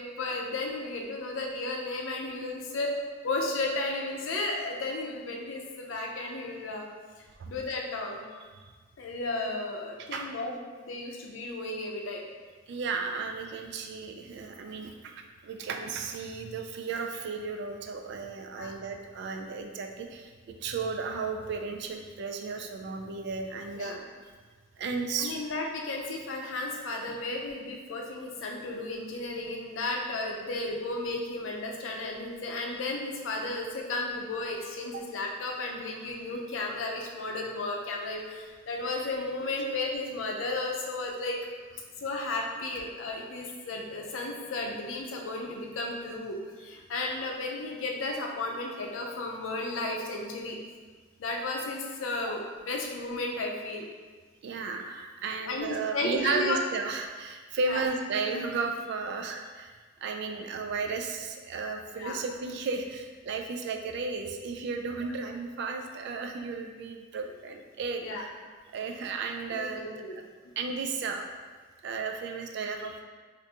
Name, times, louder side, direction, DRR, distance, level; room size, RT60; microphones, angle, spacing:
voice 1, 0.0-3.0 3.2-6.9 7.5-8.2 9.0-12.3 18.5-18.7 23.7-24.0 25.2-41.4 42.0-50.6 51.2-53.9 55.5-56.6 57.6-57.8 62.0-62.2 68.0-68.3 69.5-70.1 70.4-70.5, left 2 dB, 80° left, 0 dB, 0.5 m, -34 dB
voice 2, 10.0-10.3 12.7-20.3 20.6-23.9 24.8-25.3 34.9-35.0 54.4-59.7 60.0-68.3 68.7-69.8 70.6-71.2 71.8-73.0, right 4 dB, 60° right, 4 dB, 0.3 m, -34 dB
3.4 x 2.5 x 2.8 m, 1.4 s
head